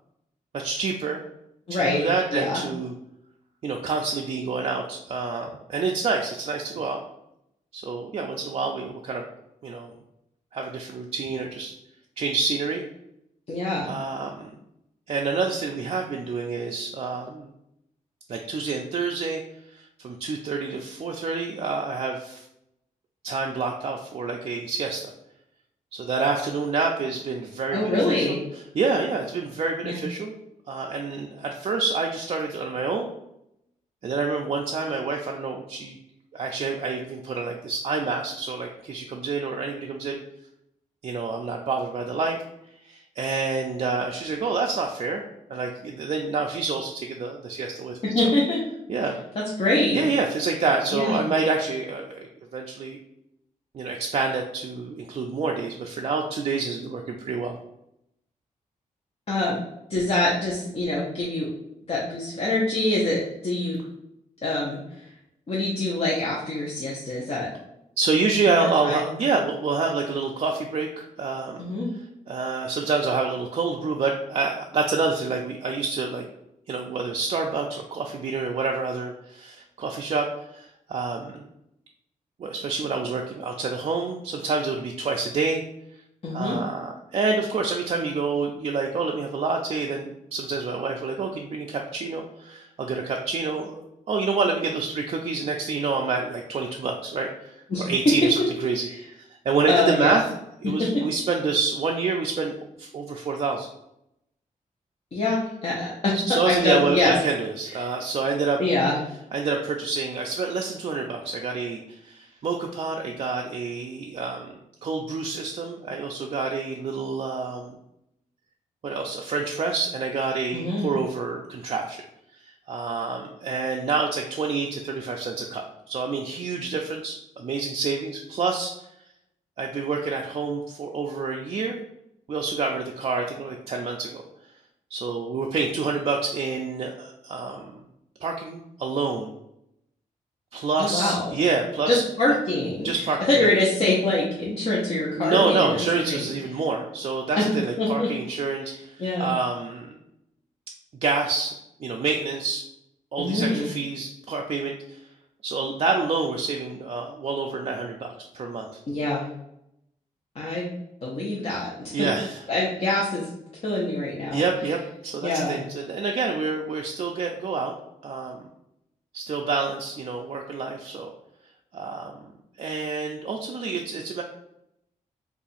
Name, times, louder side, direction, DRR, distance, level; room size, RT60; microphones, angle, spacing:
voice 1, 0.5-1.2 1.7-2.9 3.6-7.0 7.7-9.2 9.6-9.9 10.5-11.7 12.2-12.8 13.8-14.5 15.1-17.5 18.3-19.4 19.7-22.5 23.2-25.1 25.9-28.3 28.7-30.4 30.7-33.1 34.0-36.0 36.3-40.2 41.0-42.4 42.8-45.2 45.5-48.3 48.9-49.2 49.9-53.0 53.7-57.6 68.0-71.6 72.3-76.2 76.7-81.5 82.4-85.6 86.3-100.2 100.6-103.7 106.3-108.6 109.3-117.7 118.8-122.0 122.4-128.7 129.6-131.8 132.3-134.2 134.9-137.7 138.2-139.3 140.5-142.0 142.8-143.5 145.2-150.0 151.0-152.6 153.1-155.0 155.4-158.8 161.9-162.4 164.3-167.7 168.0-168.4 169.1-171.1 171.7-172.1 172.6-174.2, right 4 dB, 45° right, 1 dB, 0.3 m, -27 dB
voice 2, 1.7-2.0 2.3-2.6 13.5-13.9 27.7-28.4 29.8-30.0 48.1-48.6 49.6-50.0 50.9-51.2 59.3-59.6 59.9-61.5 61.9-63.8 64.4-65.1 65.5-67.5 68.4-69.1 71.6-71.9 86.2-86.6 97.7-97.8 99.7-100.2 100.6-101.0 105.1-106.2 106.4-107.1 108.6-109.0 120.5-120.9 140.8-141.3 141.9-142.9 143.3-146.3 147.4-147.5 147.8-148.1 149.0-149.3 153.2-153.7 158.9-159.3 160.3-160.7 161.0-162.1 162.5-163.3 163.6-164.4 165.2-165.6, left 2 dB, 45° left, -4 dB, 0.7 m, -24 dB
2.7 x 2.4 x 4.0 m, 0.80 s
wide cardioid pair, 120°, 14 cm